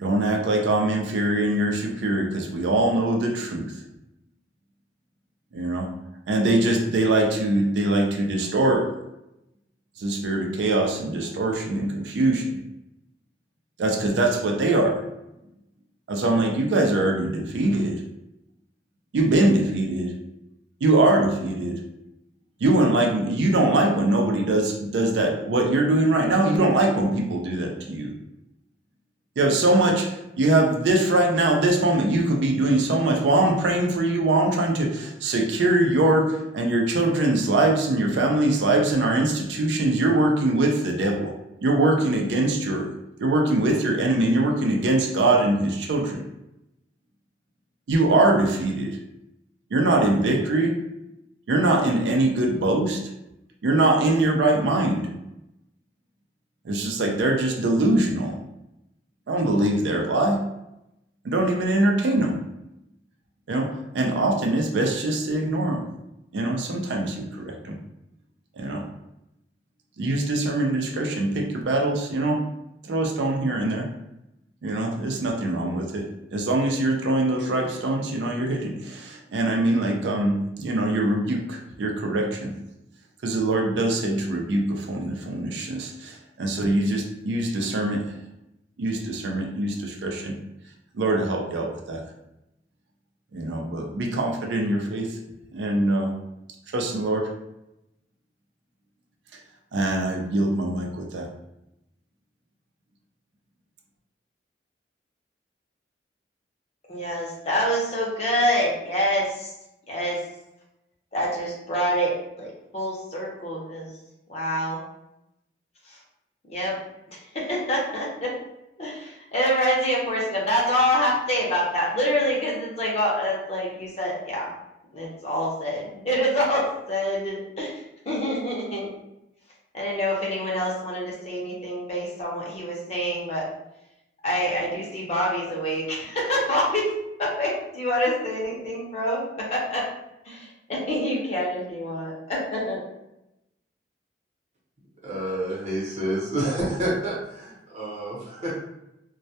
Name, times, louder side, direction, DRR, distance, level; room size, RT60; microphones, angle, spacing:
voice 1, 0.0-3.7 5.5-5.9 6.3-8.9 10.0-12.5 13.8-15.0 16.1-18.0 19.1-20.1 20.8-21.8 22.6-28.1 29.4-41.3 41.6-42.9 43.2-46.3 47.9-49.0 49.7-50.8 51.5-53.0 53.6-55.1 56.6-58.4 59.3-60.4 61.2-62.4 63.5-65.9 66.3-67.8 68.6-68.8 70.0-72.4 72.8-73.9 74.6-82.5 83.2-88.0 88.8-90.3 90.9-92.0 93.3-95.2 95.5-96.1 96.7-97.3 99.7-101.3, right 2 dB, 85° right, 2 dB, 0.4 m, -22 dB
voice 2, 106.9-109.5 109.9-110.2 111.1-113.9 114.3-114.8 116.5-116.7 117.3-118.3 118.8-124.5 124.9-127.7 128.1-128.9 129.7-133.4 134.2-136.9 137.2-139.8 140.3-142.8, equal, 35° left, -4 dB, 0.6 m, -26 dB
voice 3, 145.0-148.6, right 1 dB, 40° right, -5 dB, 0.8 m, -28 dB
2.2 x 2.1 x 2.7 m, 0.87 s
head